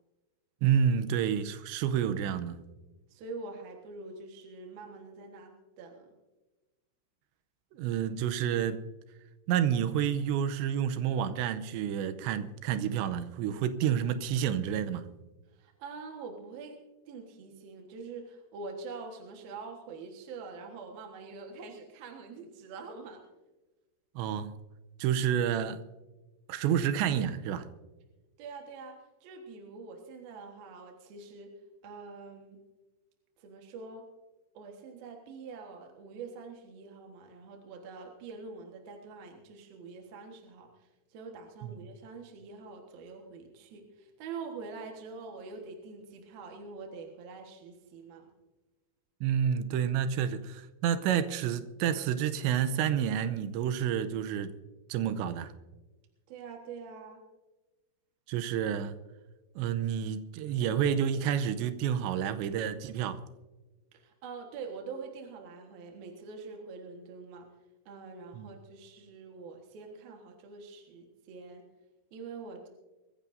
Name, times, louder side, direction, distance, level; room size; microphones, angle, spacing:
voice 1, 0.6-2.6 7.8-8.8 9.5-15.0 24.2-24.5 25.0-25.8 26.5-27.7 41.6-41.8 49.2-54.6 54.9-55.5 58.3-59.0 59.6-63.2 68.3-68.5, right 9 dB, 90° right, 3.0 m, -29 dB
voice 2, 3.1-6.1 15.5-16.8 17.1-23.2 28.4-31.5 31.8-32.6 33.4-34.1 34.5-48.3 56.3-57.2 63.9-67.5 67.9-71.6 72.1-72.7, right 4 dB, 65° right, 3.0 m, -45 dB
23.5 x 15.0 x 2.7 m
omnidirectional pair, 5.1 m